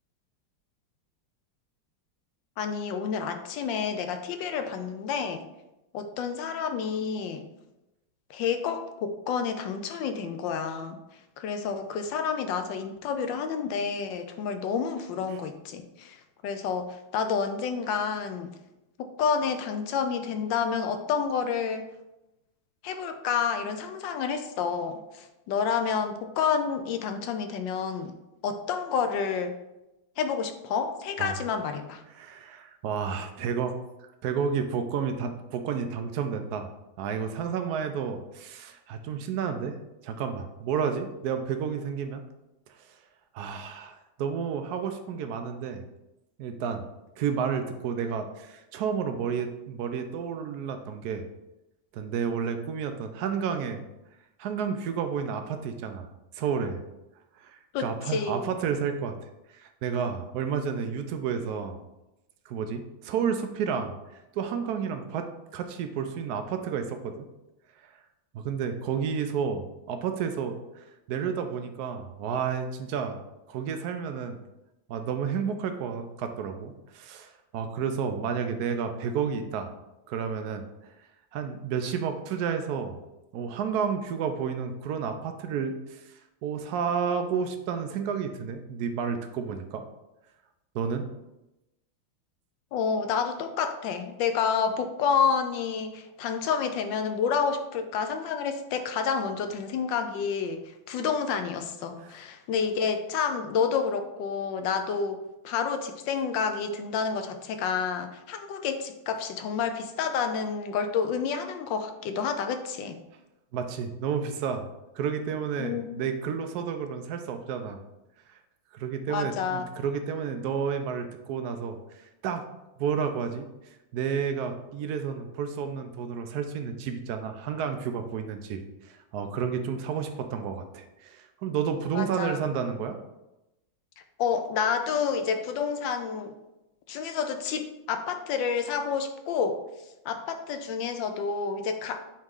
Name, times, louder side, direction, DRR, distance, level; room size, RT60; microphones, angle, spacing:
voice 1, 2.6-5.4 5.9-7.4 8.3-11.0 11.4-18.5 19.0-21.8 22.8-28.1 28.4-29.5 30.2-32.0 57.7-58.5 92.7-100.6 100.9-105.2 105.4-113.0 115.6-116.0 119.1-119.6 131.9-132.4 134.2-136.3 136.9-139.6 140.0-142.0, left 6 dB, 75° left, 7 dB, 1.2 m, -29 dB
voice 2, 32.1-33.7 34.2-36.7 37.0-42.2 43.3-45.8 46.4-46.9 47.2-51.3 51.9-53.8 54.4-56.1 56.3-56.8 57.4-59.1 59.5-61.8 62.5-63.9 64.3-65.3 65.5-67.3 68.3-73.2 73.5-74.4 74.9-79.7 80.1-80.9 81.3-83.0 83.3-86.0 86.4-89.8 90.7-91.1 102.0-102.1 113.5-114.7 114.9-117.8 118.3-118.4 118.7-122.5 122.8-123.5 123.9-133.0, right 6 dB, 75° right, 7 dB, 0.9 m, -31 dB
8.8 x 3.0 x 3.7 m, 0.95 s
omnidirectional pair, 2.3 m